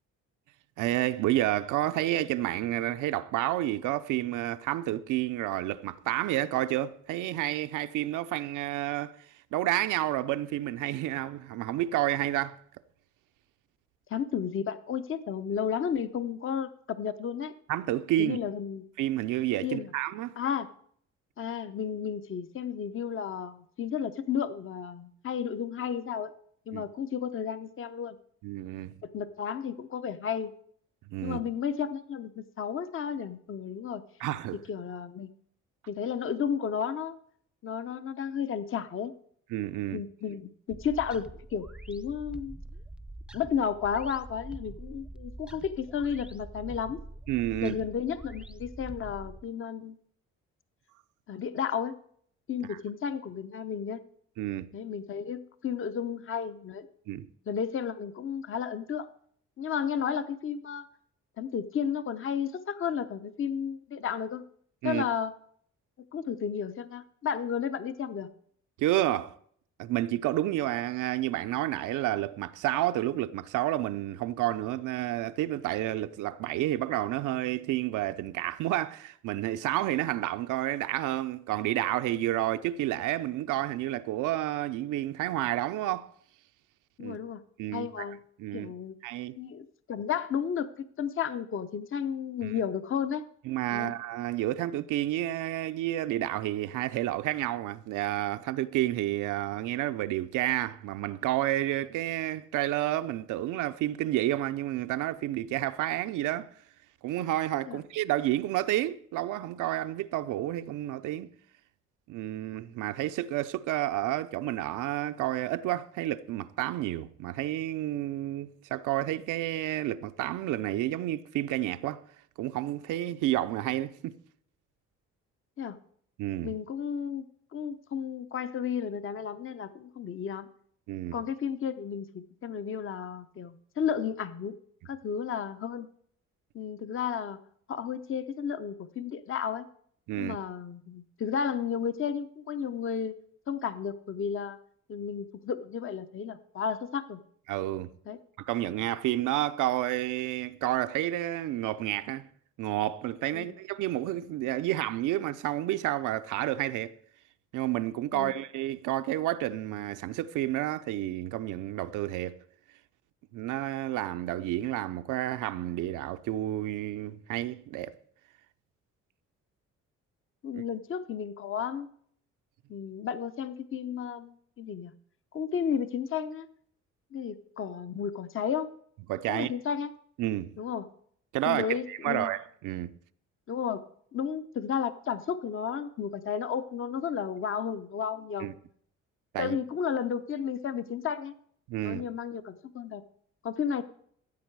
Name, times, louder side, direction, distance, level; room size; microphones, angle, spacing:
voice 1, 0.8-9.2 9.5-12.6 17.7-18.4 19.0-20.4 26.7-26.8 28.4-28.9 31.1-31.4 34.2-34.6 39.5-40.0 47.3-47.7 52.7-52.8 54.4-54.7 57.1-57.3 64.8-65.0 68.8-69.3 69.8-86.1 87.0-87.2 87.6-88.7 89.0-89.4 92.4-92.5 93.4-106.5 107.0-111.3 112.1-122.0 122.4-124.2 126.2-126.5 130.9-131.2 140.1-140.4 147.5-147.9 148.4-152.3 152.6-156.9 157.5-162.4 163.3-167.9 170.5-170.6 179.1-179.5 180.2-180.5 181.3-182.9 188.4-188.5 189.3-189.6 191.7-192.0, right 14 dB, 85° right, 0.6 m, -30 dB
voice 2, 14.1-17.6 18.2-18.8 19.6-19.9 20.4-20.7 21.4-26.3 26.7-28.2 29.1-30.5 31.2-34.0 34.7-35.3 35.9-37.2 37.6-39.1 39.9-40.4 40.7-41.3 41.5-42.6 43.3-47.0 47.6-50.0 51.3-52.0 52.5-54.0 54.7-56.9 57.5-59.1 59.6-60.8 61.4-64.4 64.8-65.3 66.1-68.3 87.0-87.4 87.7-88.2 88.5-88.9 89.4-90.7 91.0-93.3 93.7-93.9 107.7-107.8 125.6-125.8 126.4-127.2 127.5-130.5 131.1-134.5 134.9-135.9 136.5-137.4 137.7-139.7 140.2-143.2 143.5-144.6 144.9-147.2 148.1-148.2 153.3-153.5 158.1-158.3 170.4-171.9 172.7-174.9 175.3-176.5 177.1-178.7 179.3-179.9 180.6-180.9 181.5-182.3 183.5-183.8 184.1-188.5 189.4-191.3 191.8-193.0 193.4-193.8, left 7 dB, 45° left, 0.8 m, -33 dB
sound 1, 40.7-49.4, right 2 dB, 5° right, 0.6 m, -45 dB
14.5 x 8.1 x 4.6 m
cardioid pair, 90°, 30 cm